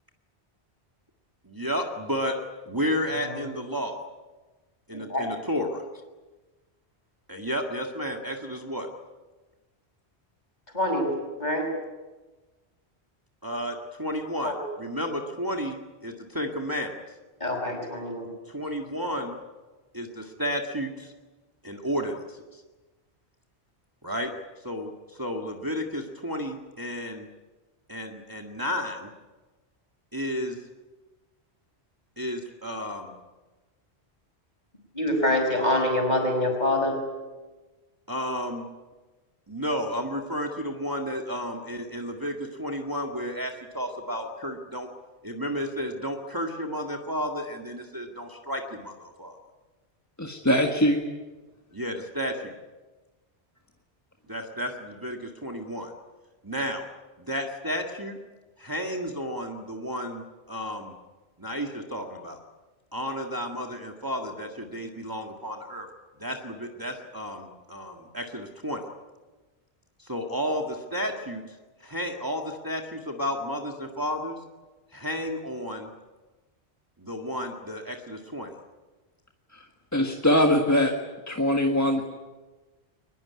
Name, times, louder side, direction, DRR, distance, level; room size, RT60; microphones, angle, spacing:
voice 1, 1.5-2.3 2.7-4.0 4.9-5.8 7.3-8.9 13.4-16.9 18.5-19.4 19.9-21.1 21.6-22.6 24.0-24.3 24.6-27.3 27.9-29.1 30.1-30.6 32.2-33.1 38.1-38.7 39.5-44.9 45.2-49.4 51.7-52.5 54.3-55.9 56.4-56.9 57.2-58.2 58.6-60.9 61.4-62.4 62.9-65.9 66.2-68.8 70.0-71.6 71.8-74.4 74.9-75.9 77.0-78.5, equal, 20° right, 2 dB, 1.9 m, -32 dB
voice 2, 4.9-5.6 10.7-11.7 14.4-14.6 17.4-18.3 34.9-37.0, left 1 dB, 40° left, 3 dB, 6.1 m, -26 dB
voice 3, 50.2-51.0 79.5-79.6 79.9-80.9 81.3-82.0, left 1 dB, 15° left, 2 dB, 1.5 m, -22 dB
23.0 x 20.5 x 9.6 m, 1.2 s
omnidirectional pair, 1.1 m